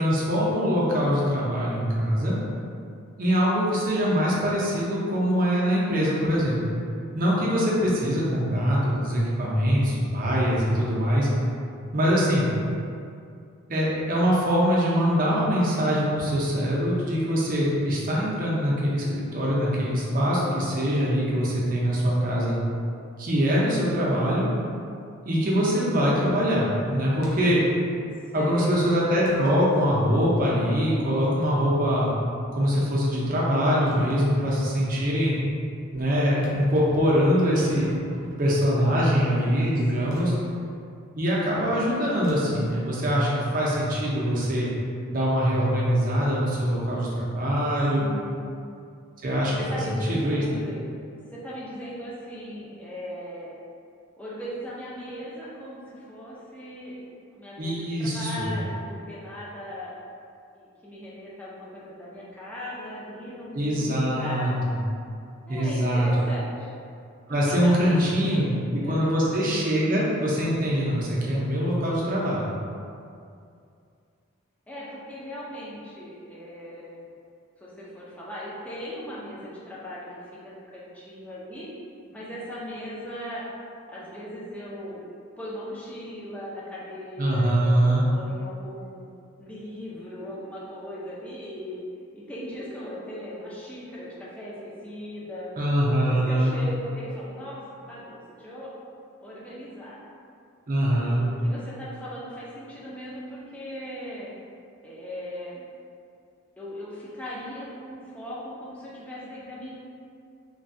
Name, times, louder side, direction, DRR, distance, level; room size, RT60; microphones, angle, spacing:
voice 1, 0.0-2.4 3.2-6.6 7.1-11.3 11.9-12.5 13.7-22.6 23.2-24.5 25.2-27.6 28.3-32.1 32.5-35.4 35.9-37.9 38.4-40.3 41.2-44.7 45.1-48.0 49.2-49.6 50.1-50.4 57.6-58.5 63.5-64.8 65.5-66.1 67.3-72.5 87.2-88.1 95.6-96.5 100.7-101.2, equal, 40° right, -6 dB, 0.6 m, -23 dB
sound 1, 27.2-27.5 28.4-28.5 29.2-29.8 30.4-30.5 33.9-34.3 36.4-36.8 37.1-37.2 37.4-38.5 40.1-40.3 42.2-42.6, equal, 70° left, 0.6 m, -38 dB
voice 2, 28.2-28.7 40.0-40.4 47.7-48.6 49.6-50.8 51.3-53.5 54.2-57.0 57.3-59.9 60.5-64.6 65.5-66.7 67.3-69.3 74.7-77.1 77.6-81.7 82.1-83.4 83.9-85.0 85.4-89.1 89.4-91.8 92.2-95.5 95.9-98.7 99.2-100.0 100.8-104.3 104.8-105.6 106.6-109.8, equal, 5° left, -8 dB, 0.4 m, -38 dB
3.2 x 2.2 x 2.6 m, 2.4 s
head